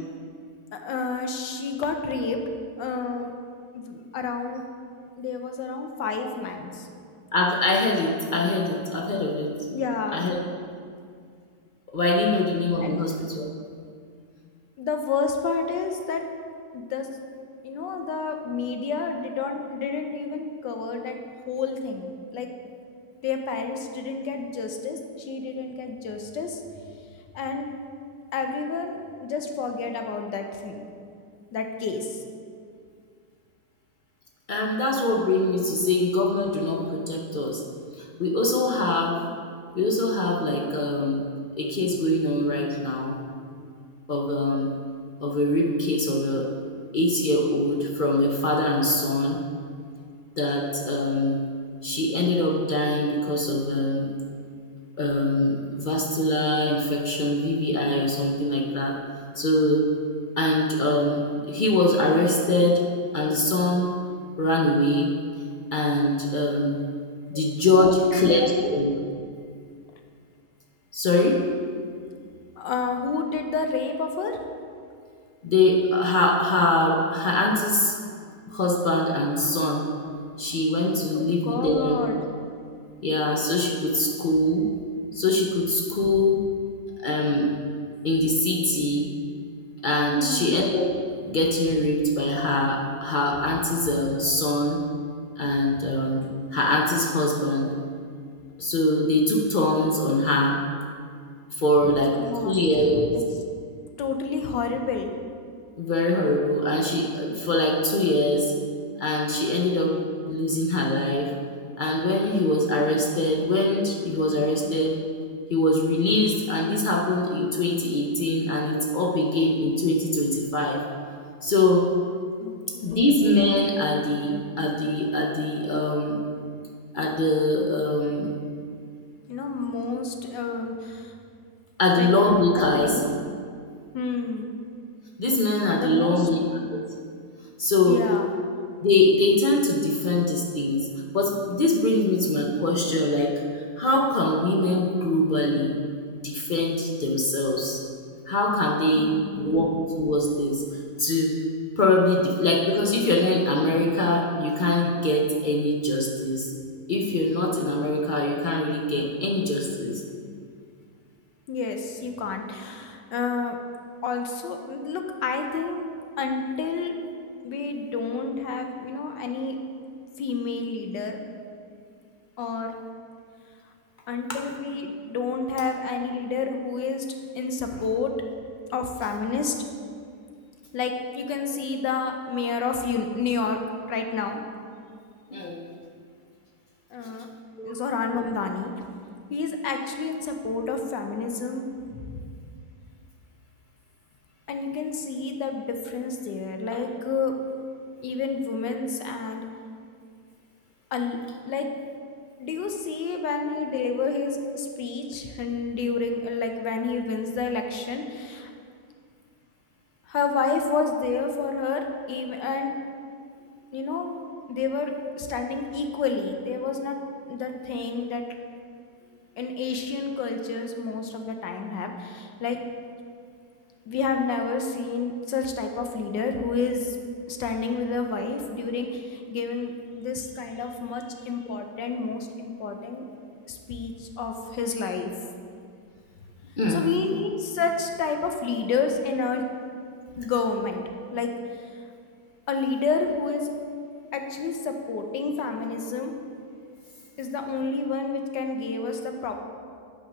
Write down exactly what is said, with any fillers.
Uh, she got raped. Uh, around there was around five months. I've I heard it. I heard it. I've heard of it. I Yeah, heard, but I didn't know the name of the and hospital. the worst part is that this, you know, the media did not didn't even cover that whole thing. Like their parents didn't get justice. She didn't get justice, and everyone just forget about that thing, that case. Um, that's what brings me to say government do not protect us. We also have we also have like um a case going on right now of um of a rape case of a eight year old from a father and son that um she ended up dying because of um, um vascular infection V V I or something like that. So and um he was arrested and the son ran away and um the judge Who cleared did him. it? Sorry, Uh, who did the rape of her? they her her her auntie's husband and son. She went to Oh live with them. God. Yeah, so she could school. So she could school um in the city, and she ended Hmm. up getting raped by her her auntie's uh, son and um, her auntie's husband. So they took turns on her for like two years. Honestly, it's totally horrible. Very horrible, and she for like two years, and she ended up losing her life. And when he was arrested when he was arrested he was released, and this happened in twenty eighteen and it's up again in twenty twenty-five. So these men are the are the are the um are the um You know, most uh, are the like lawmakers. according. Hmm. These men are The the most. lawmakers. So Yeah. they they tend to defend these things. But this brings me to my question, like how can women globally defend themselves? How can they work towards this to probably def- like, because if you're not in America, you can't get any justice. If you're not in America, you can't really get any justice. Yes, you can't. Uh, also, look, I think until we don't have, you know, any female leader, or until we don't have any leader who is in support of feminist, like you can see the mayor of Eu- New York right now, uh, Zoran Mamdani. He is actually in support of feminism, and you can see the difference there. Like uh, even women's and un- like, do you see when he deliver his speech and during like when he wins the election, her wife was there for her even, and you know they were standing equally. There was not the thing that in Asian cultures most of the time have, like we have never seen such type of leader who is standing with a wife during giving this kind of much important, most important speech of his life. So we need such type of leaders in our government, like a leader who is actually supporting feminism is the only one which can give us the proper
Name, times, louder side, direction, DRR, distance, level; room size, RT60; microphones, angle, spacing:
voice 1, 0.7-2.4 2.8-3.3 3.7-4.6 5.2-6.9 9.7-10.3 12.8-13.0 14.8-16.3 16.7-17.1 17.6-21.2 21.5-22.5 23.2-26.6 27.3-27.7 28.3-30.8 31.5-32.2 67.7-68.7 72.6-74.4 81.1-82.2 90.1-90.6 101.8-103.1 104.0-105.1 122.4-123.0 129.3-131.1 131.9-132.1 132.7-133.1 133.9-134.5 135.7-136.3 137.9-138.3 148.9-149.6 161.5-163.6 164.0-165.9 166.2-167.0 167.4-169.6 170.2-171.2 172.4-172.7 174.1-177.1 177.3-178.1 178.7-179.5 180.7-183.6 183.9-184.4 186.9-187.3 187.6-188.7 189.3-191.6 191.9-192.2 194.5-197.4 198.0-199.5 200.9-201.2 201.5-201.7 202.4-208.5 210.1-212.7 213.7-214.2 214.5-217.0 217.3-218.2 219.4-222.6 223.9-227.0 227.3-233.1 233.5-235.1 236.7-239.4 240.2-240.8 241.1-241.3 242.5-243.5 244.1-246.1 247.2-249.4, left 4 dB, 90° left, 5 dB, 1.4 m, -29 dB
voice 2, 7.3-9.5 10.1-10.4 11.9-13.5 34.5-37.6 37.9-39.2 39.7-41.2 41.6-43.2 44.1-44.7 45.2-46.5 46.9-49.4 50.4-51.4 51.8-54.1 55.0-59.0 59.4-59.8 60.4-62.8 63.1-63.9 64.4-65.1 65.7-66.8 67.3-68.4 68.7-68.9 70.9-71.4 75.4-78.0 78.5-79.8 80.4-82.1 83.0-84.7 85.1-86.4 87.0-87.5 88.0-89.1 89.8-90.9 91.3-94.8 95.4-97.7 98.6-100.6 101.6-102.1 102.4-103.2 105.8-108.5 109.0-110.0 110.3-111.3 111.8-114.9 115.5-120.8 121.4-121.9 122.8-126.2 126.9-128.3 131.8-132.9 135.2-136.4 136.7-136.8 137.6-138.0 138.8-140.9 141.1-145.8 146.2-147.8 148.3-149.7 150.0-150.6 151.0-151.4 151.8-156.5 156.9-160.0 185.3-185.6 187.6-187.8 236.6-236.9, left 2 dB, 70° left, -1 dB, 0.4 m, -23 dB
8.8 x 4.7 x 5.9 m, 2.2 s
omnidirectional pair, 1.9 m